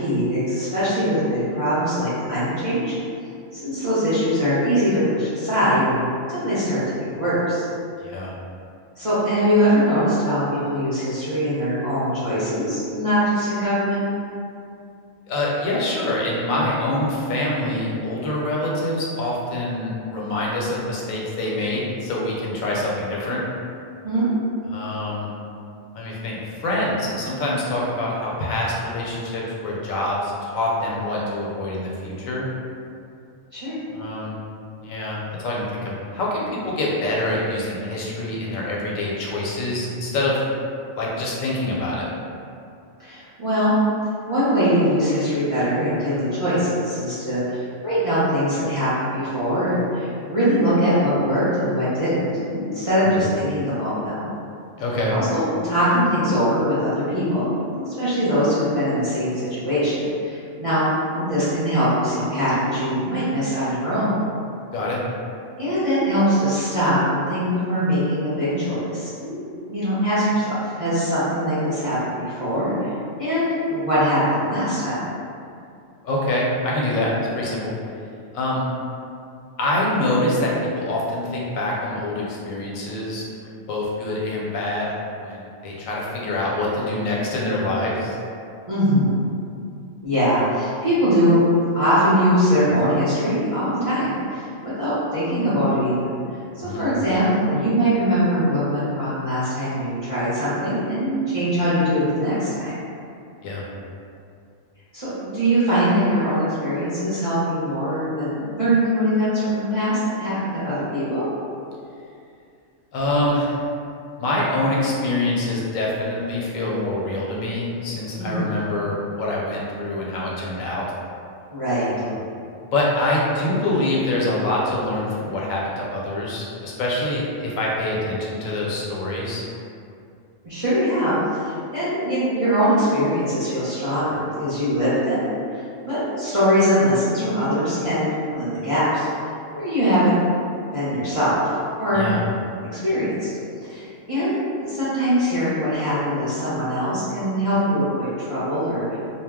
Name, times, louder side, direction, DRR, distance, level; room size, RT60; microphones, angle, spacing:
voice 1, 0.0-2.9 3.5-6.0 6.3-7.7 9.0-14.0 24.0-24.3 33.5-33.8 43.0-43.7 44.3-52.2 52.5-54.3 55.1-60.9 61.2-64.2 65.6-72.9 73.2-74.9 88.7-89.1 90.0-91.4 91.7-96.2 96.5-102.7 104.9-111.2 118.2-118.5 121.5-121.9 130.4-135.3 135.5-139.1 139.5-140.2 140.7-141.5 141.8-142.1 142.6-143.3 143.6-149.0, equal, 35° right, -12 dB, 0.5 m, -22 dB
voice 2, 8.0-8.3 15.3-23.4 24.7-25.3 25.9-32.5 33.9-34.3 34.8-40.4 40.9-42.0 53.0-53.3 54.8-55.1 64.7-65.0 76.0-77.7 78.3-78.6 79.6-83.2 83.7-88.2 96.6-96.9 103.4-103.6 112.9-113.6 114.2-120.8 122.0-122.2 122.7-129.4 141.9-142.2, left 1 dB, 80° left, -4 dB, 1.0 m, -25 dB
2.3 x 2.0 x 3.4 m, 2.5 s
omnidirectional pair, 1.4 m